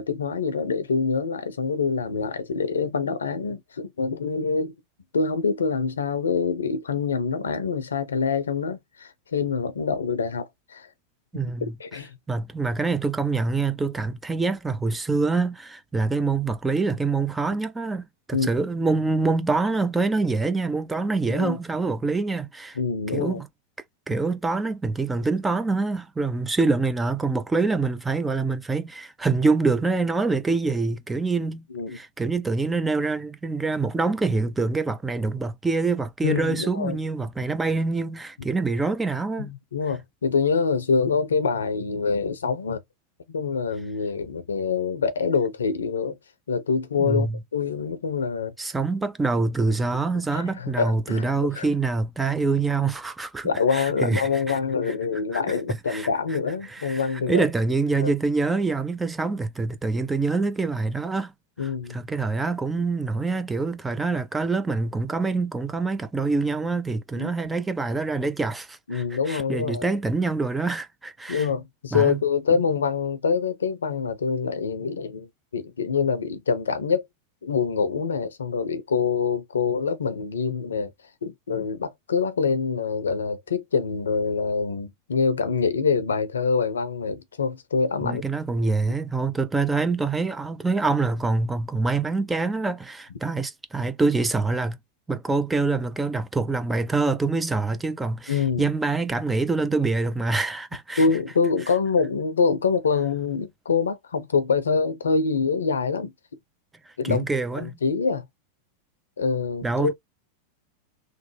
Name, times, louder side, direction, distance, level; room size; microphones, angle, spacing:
voice 1, 0.0-4.7 5.1-10.9 11.8-12.1 18.3-18.5 21.3-21.6 22.8-23.4 31.7-32.0 36.2-37.0 39.4-42.8 43.3-46.2 46.5-47.3 47.5-48.5 50.3-51.7 53.4-57.5 58.0-58.1 61.6-62.0 67.2-67.3 68.9-69.9 71.3-75.3 75.5-77.0 77.4-80.9 81.2-88.2 98.3-98.7 101.0-106.1 107.0-107.3 107.6-108.3 109.2-109.9, left 5 dB, 70° left, 0.5 m, -25 dB
voice 2, 11.3-11.8 12.3-22.8 23.1-23.5 24.1-39.5 47.0-47.4 48.6-54.6 54.9-55.0 55.3-56.1 56.6-61.3 61.6-71.5 71.9-72.2 88.0-94.8 95.1-101.1 106.9-107.7 109.6-109.9, right 3 dB, 10° right, 0.4 m, -25 dB
3.1 x 2.0 x 3.3 m
figure-of-eight pair, 90°, 0 cm